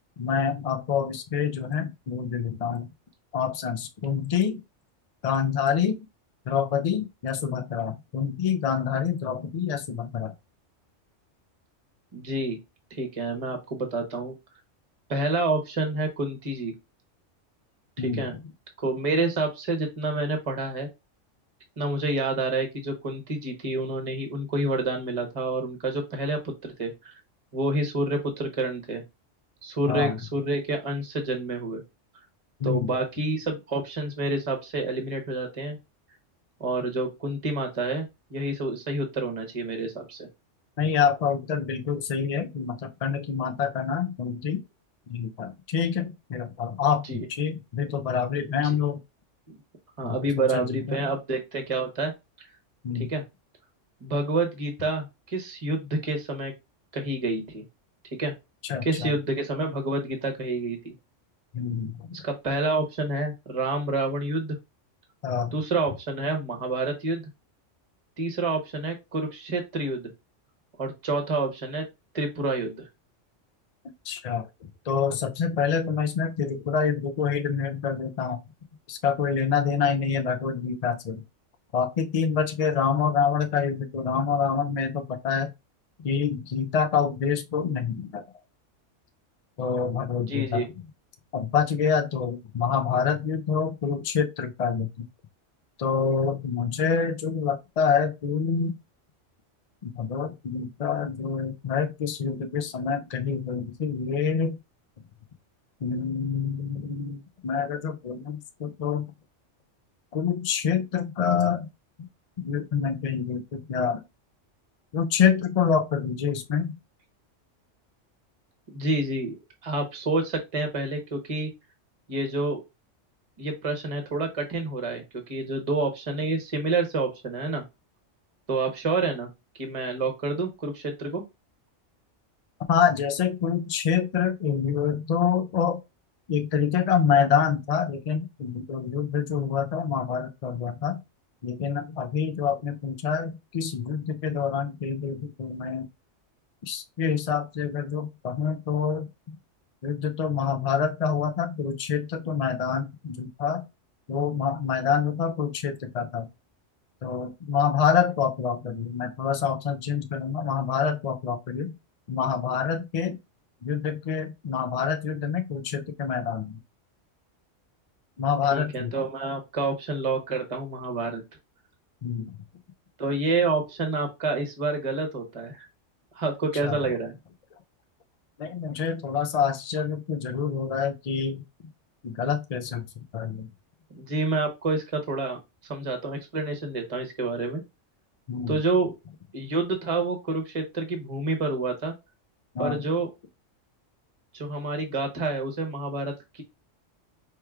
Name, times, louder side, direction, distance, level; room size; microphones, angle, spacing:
voice 1, 0.2-2.9 3.3-4.6 5.2-6.1 6.5-10.3 18.0-18.4 29.9-30.2 32.6-32.9 40.8-44.6 45.1-49.0 50.0-51.1 52.8-53.1 58.7-59.1 61.5-62.1 65.2-65.5 74.1-78.4 78.9-81.2 81.7-85.5 86.0-88.2 89.6-90.7 91.3-95.1 95.8-98.7 99.8-104.6 105.8-109.1 110.1-111.7 112.4-114.0 114.9-116.8 132.7-135.8 136.3-141.0 141.4-145.9 146.6-149.4 149.8-153.6 154.1-156.3 157.0-161.7 162.1-163.2 163.6-166.6 168.2-168.9 172.0-172.3 176.6-176.8 178.4-181.4 182.0-182.8 183.1-183.5 188.3-188.6 192.5-192.8, left 7 dB, 65° left, 0.4 m, -27 dB
voice 2, 12.1-12.6 13.0-14.3 15.1-16.7 18.0-18.4 18.8-20.9 21.8-27.2 27.5-29.0 29.6-31.8 32.6-35.8 36.6-40.3 47.1-47.3 48.6-48.7 49.5-49.6 50.0-52.1 53.1-53.2 54.0-56.5 56.9-57.6 58.2-58.3 58.8-60.9 62.1-64.6 65.5-67.3 68.2-70.1 70.8-71.8 72.1-72.9 90.3-90.7 118.7-119.4 119.6-121.5 122.1-122.6 123.4-125.0 125.3-127.6 128.5-129.3 129.6-131.2 168.5-171.2 173.0-175.7 176.1-177.1 183.9-185.4 185.7-187.6 188.5-188.9 189.3-191.9 192.6-193.1 194.3-196.4, right 2 dB, 30° right, 0.9 m, -28 dB
4.6 x 3.0 x 2.3 m
omnidirectional pair, 1.3 m